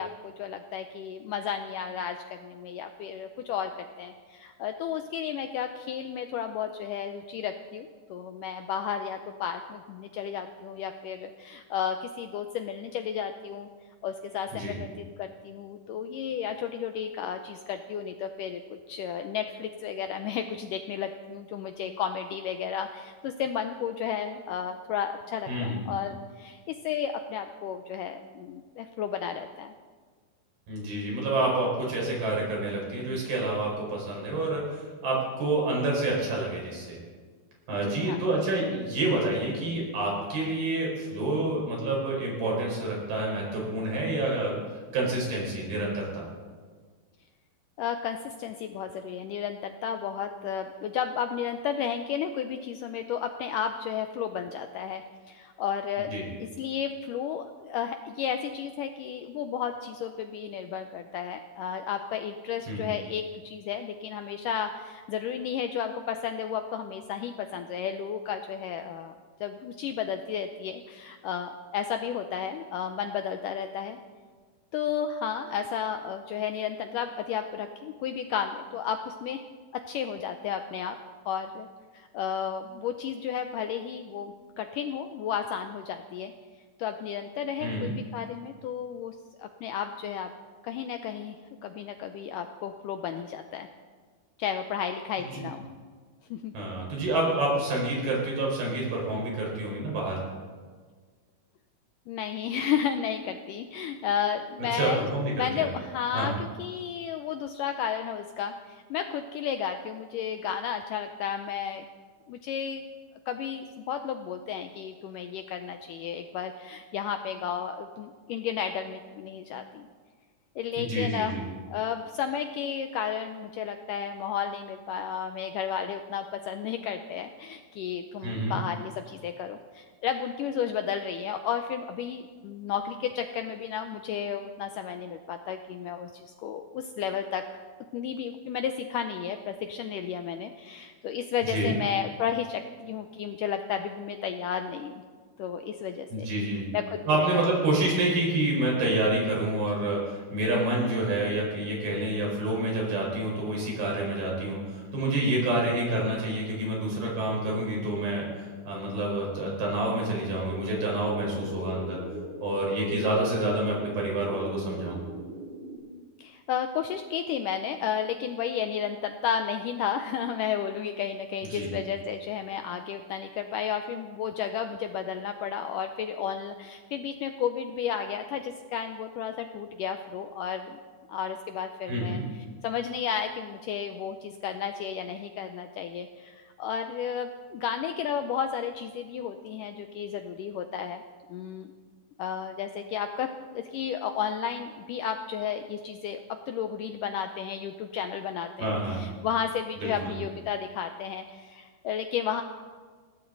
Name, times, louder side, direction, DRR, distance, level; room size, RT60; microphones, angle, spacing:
voice 1, 0.0-3.7 4.0-13.7 14.0-18.6 18.9-29.7 37.8-38.2 47.8-56.1 56.4-69.1 69.4-74.0 74.7-79.4 79.7-81.0 81.3-81.7 81.9-86.3 86.8-90.3 90.6-91.4 91.6-93.7 94.4-95.7 96.3-96.5 102.1-105.1 105.3-111.9 112.3-112.9 113.3-119.9 120.6-121.3 121.7-137.6 137.9-145.0 145.4-146.3 146.7-147.3 166.2-180.8 181.1-191.0 191.3-191.7 192.2-202.4, left 8 dB, 80° left, 7 dB, 1.9 m, -33 dB
voice 2, 25.5-25.8 30.7-37.0 37.7-44.6 44.9-46.3 56.1-56.3 62.7-62.9 87.6-87.9 95.3-95.4 96.5-100.2 104.7-105.7 106.1-106.3 120.8-121.4 128.2-128.6 141.4-141.7 146.1-146.7 147.1-162.0 162.4-165.0 171.5-171.7 181.9-182.2 198.6-199.1 199.8-200.1, right 1 dB, 75° right, -2 dB, 6.5 m, -28 dB
Sireny Thing, 160.5-165.8, right 1 dB, 55° right, 7.6 m, -38 dB
21.0 x 17.5 x 3.9 m, 1.5 s
omnidirectional pair, 4.4 m